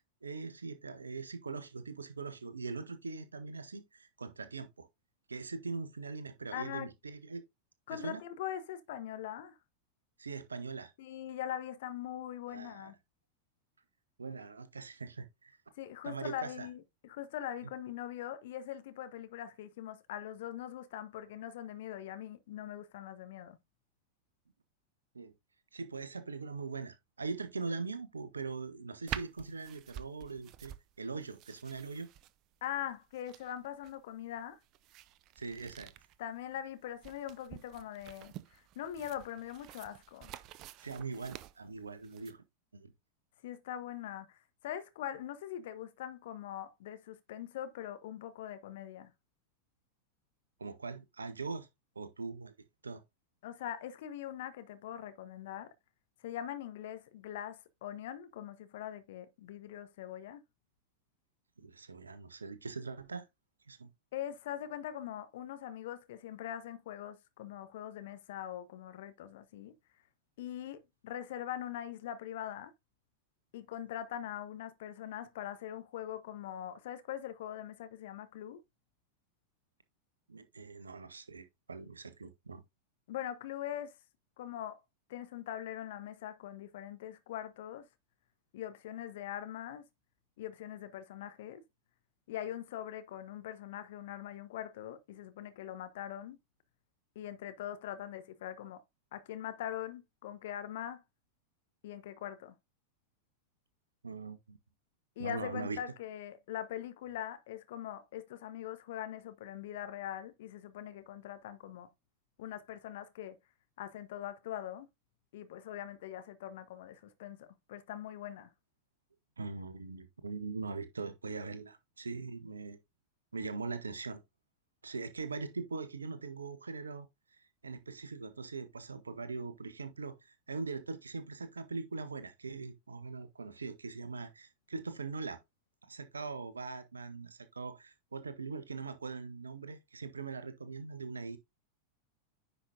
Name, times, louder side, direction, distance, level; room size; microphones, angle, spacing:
voice 1, 0.0-4.9 5.3-7.4 7.9-8.2 10.2-10.9 12.5-12.9 14.2-15.6 16.0-16.7 25.1-25.3 25.7-32.1 35.4-35.9 40.8-42.4 42.7-42.9 50.6-51.7 51.9-52.5 52.8-53.0 61.6-63.3 63.7-63.9 80.3-82.6 104.0-104.6 105.2-105.8 119.4-122.8 123.3-124.2 124.8-127.1 127.3-135.4 135.9-141.4, right 4 dB, 75° right, 1.0 m, -41 dB
voice 2, 6.5-6.9 7.9-9.6 11.0-12.9 15.8-23.6 32.6-34.6 36.2-40.3 43.4-49.1 53.4-55.7 56.2-60.4 64.1-69.7 70.4-72.7 73.5-78.6 83.1-83.9 84.4-84.8 85.1-87.9 88.5-89.8 90.4-91.6 92.3-96.4 97.1-98.8 99.1-101.0 101.8-102.5 105.2-111.9 112.4-113.4 113.8-114.9 115.3-118.5, left 11 dB, 55° left, 1.1 m, -42 dB
sound 1, 29.1-42.3, right 12 dB, 40° right, 0.6 m, -49 dB
10.0 x 5.6 x 2.6 m
figure-of-eight pair, 90°, 0 cm